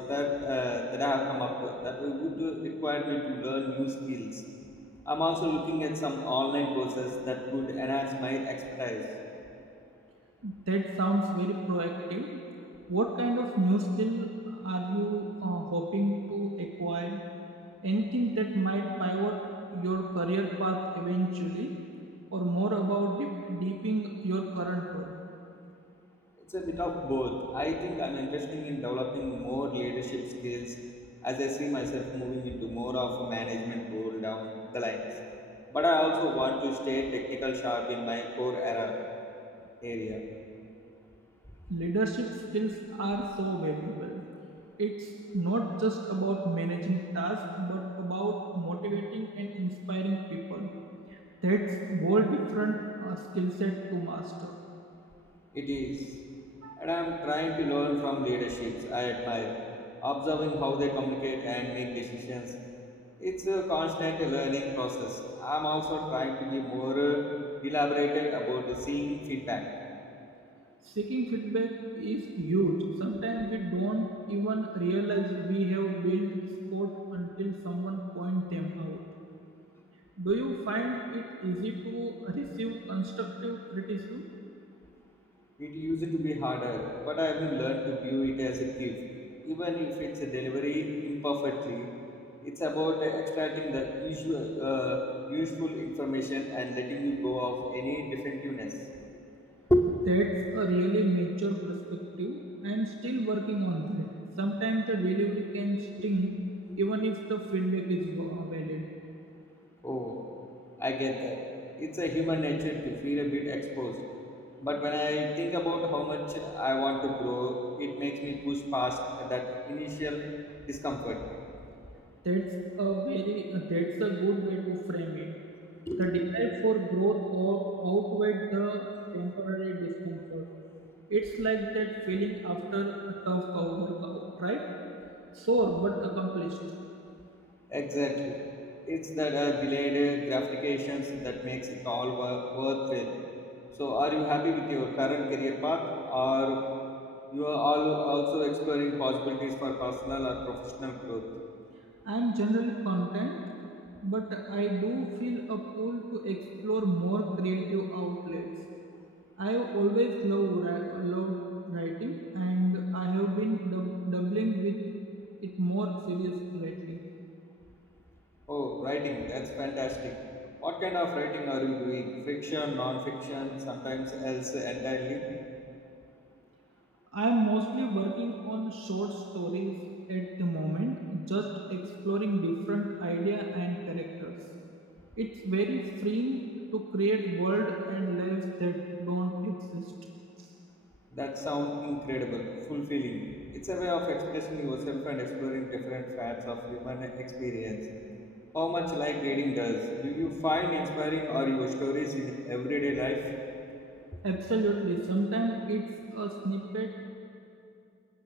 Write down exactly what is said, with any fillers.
that uh, that have come up uh, that would require me to learn new skills. I'm also looking at some online courses that could enhance my expertise. That sounds very proactive. What kind of new skill are you uh, hoping to acquire? Anything that might pivot your career path eventually, or more about deep- deepening your current role? It's a bit of both. I think I'm interested in developing more leadership skills as I see myself moving into more of a management role down the lines. But I also want to stay technical sharp in my core era area. Leadership skills are so valuable. It's not just about managing tasks, but about motivating and inspiring people. That's whole different uh, skill set to master. It is. And I'm trying to learn from leaderships I admire, observing how they communicate and make decisions. It's a constant learning process. I'm also trying to be more uh, elaborated about seeing feedback. Seeking feedback is huge. Sometimes we don't even realize we have built sport until someone points them out. Do you find it easy to receive constructive criticism? It used to be harder, but I've learned to view it as a gift. Even if it's a delivery imperfectly, it's about extracting the usual, uh, useful information and letting you go of any defectiveness. That's a really mature perspective. I am still working on that. Sometimes the delivery can sting even if the feedback is va- valid. Oh, I get that. It's a human nature to feel a bit exposed. But when I think about how much I want to grow, it makes me push past that initial discomfort. That's a very that's a good way to frame it. The desire for growth or outweighs the temporary discomfort. It's like that feeling after a tough workout, right? Sore but accomplished. Exactly. It's that uh, delayed gratifications that makes it all wor- worth it. So, are you happy with your current career path, or you are all also exploring possibilities for personal or professional growth? I'm generally content, but I do feel a pull to explore more creative outlets. I have always loved, wri- loved writing, and I have been dub- doubling with it more serious lately. Oh, writing, that's fantastic. What kind of writing are you doing? Fiction, non fiction, sometimes else entirely? I'm mostly working on short stories at the moment, just exploring different idea and characters. It's very freeing to create world and lives that don't exist. That sounds incredible, fulfilling. It's a way of expressing yourself and exploring different facets of human experience. How much like reading does? Do you find inspiring or your stories in everyday life? Absolutely. Sometimes it's a snippet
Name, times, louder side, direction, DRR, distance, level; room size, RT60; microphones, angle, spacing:
voice 1, 0.1-4.4 5.1-9.0 26.5-30.7 31.2-35.0 35.7-38.9 39.8-40.2 55.5-56.1 56.8-59.5 60.0-62.5 63.2-67.2 67.6-69.6 85.6-88.9 89.4-91.9 92.4-95.0 95.3-98.7 99.7-99.9 105.0-105.1 106.0-106.1 109.8-110.2 110.8-111.4 111.8-114.0 114.6-120.2 120.7-121.2 125.9-126.1 137.7-138.4 138.9-143.1 143.8-146.6 147.3-151.2 168.5-170.1 170.6-175.2 191.1-193.2 193.5-197.8 198.5-203.2, left 1 dB, 15° left, 0 dB, 2.3 m, -31 dB
voice 2, 10.4-12.4 12.9-17.2 17.8-19.4 19.7-21.7 22.3-25.1 41.7-44.2 44.8-50.7 51.1-54.5 56.6-56.8 70.8-76.4 76.7-79.0 80.2-84.2 100.1-104.1 104.4-106.4 106.8-108.9 122.2-125.3 126.0-130.4 131.1-134.6 135.3-136.6 152.0-153.4 154.0-158.5 159.4-164.8 165.4-167.0 177.1-179.8 180.1-184.3 185.2-186.4 186.7-189.9 190.4-190.5 204.2-206.9, right 2 dB, 80° right, 1 dB, 1.6 m, -30 dB
30.0 x 14.5 x 9.4 m, 2.6 s
head